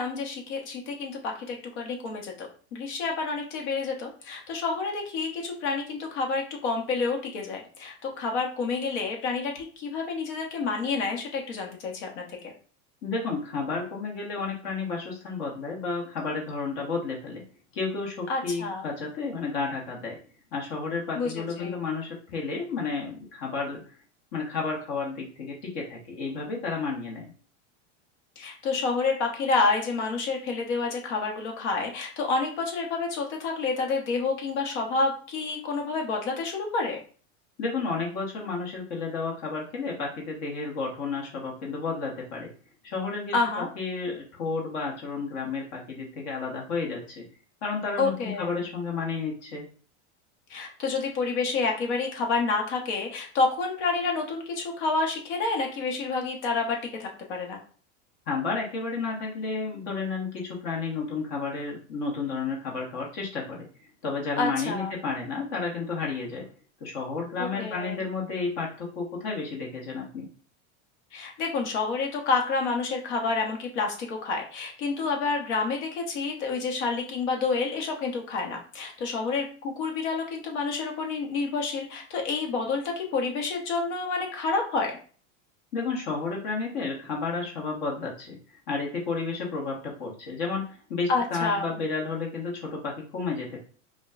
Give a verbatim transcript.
আমি যে শীতে শীতে কিন্তু পাখিটা একটুখানি কমে যেত। গ্রীষ্মে আবার অনেকটাই বেড়ে যেত। তো শহরে দেখি কিছু প্রাণী কিন্তু খাবার একটু কম পেলেও টিকে যায়। তো খাবার কমে গেলে প্রাণীরা ঠিক কিভাবে নিজেদেরকে মানিয়ে নেয় সেটা একটু জানতে চাইছি আপনার থেকে। দেখুন, খাবার কমে গেলে অনেক প্রাণী বাসস্থান বদলায় বা খাবারের ধরনটা বদলে ফেলে। কেউ কেউ শক্তি আচ্ছা, বাঁচাতে মানে গা ঢাকা দেয়। আর শহরের পাখিগুলো বুঝেছি। কিন্তু মানুষের ফেলে মানে খাবার মানে খাবার খাওয়ার দিক থেকে টিকে থাকে, এইভাবে তারা মানিয়ে নেয়। তো শহরের পাখিরা এই যে মানুষের ফেলে দেওয়া যে খাবারগুলো খায়, তো অনেক বছর এভাবে চলতে থাকলে তাদের দেহ কিংবা স্বভাব কি কোনোভাবে বদলাতে শুরু করে? দেখুন, অনেক বছর মানুষের ফেলে দেওয়া খাবার খেলে পাখিদের দেহের গঠন আর স্বভাব কিন্তু বদলাতে পারে। শহরের কিছু আহা, পাখির ঠোঁট বা আচরণ গ্রামের পাখিদের থেকে আলাদা হয়ে যাচ্ছে, কারণ তারা ওকে। নতুন খাবারের সঙ্গে মানিয়ে নিচ্ছে। তো যদি পরিবেশে একেবারেই খাবার না থাকে, তখন প্রাণীরা নতুন কিছু খাওয়া শিখে নেয় নাকি বেশিরভাগই তারা আবার টিকে থাকতে পারে না? খাবার একেবারে না থাকলে ধরে নেন কিছু প্রাণী নতুন খাবারের নতুন ধরনের খাবার খাওয়ার চেষ্টা করে। তবে যারা আচ্ছা, মানিয়ে নিতে পারে না তারা কিন্তু হারিয়ে যায়। তো শহর গ্রামের ওকে। প্রাণীদের মধ্যে এই পার্থক্য কোথায় বেশি দেখেছেন আপনি? দেখুন, শহরে তো কাকড়া মানুষের খাবার এমনকি প্লাস্টিকও খায়। কিন্তু আবার গ্রামে দেখেছি ত ওই যে শালিক কিংবা দোয়েল এসব কিন্তু খায় না। তো শহরের কুকুর বিড়ালও কিন্তু মানুষের উপর নি নির্ভরশীল। তো এই বদলটা কি পরিবেশের জন্য মানে খারাপ হয়? দেখুন, শহরে প্রাণীদের খাবার আর স্বভাব বদলাচ্ছে, আর এতে পরিবেশের প্রভাবটা পড়ছে। যেমন বেশি আচ্ছা। কাক বা বেড়াল হলে কিন্তু ছোট পাখি কমে যেতে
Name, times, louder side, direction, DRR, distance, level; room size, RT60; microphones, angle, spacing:
voice 1, 0.0-12.5 18.3-18.8 21.1-21.8 28.4-37.0 43.3-43.7 48.0-48.6 50.5-57.6 64.4-65.0 67.4-68.0 71.1-85.0 91.1-91.8, left 4 dB, 70° left, 1 dB, 1.1 m, -29 dB
voice 2, 13.0-17.4 17.7-20.2 20.5-23.8 24.3-27.3 37.6-42.5 42.8-47.2 47.6-49.6 58.3-63.7 64.0-66.4 66.8-70.3 85.7-88.4 88.7-93.6, left 4 dB, 55° left, -1 dB, 1.3 m, -32 dB
5.0 x 2.3 x 2.4 m, 0.41 s
supercardioid pair, 145°, 35 cm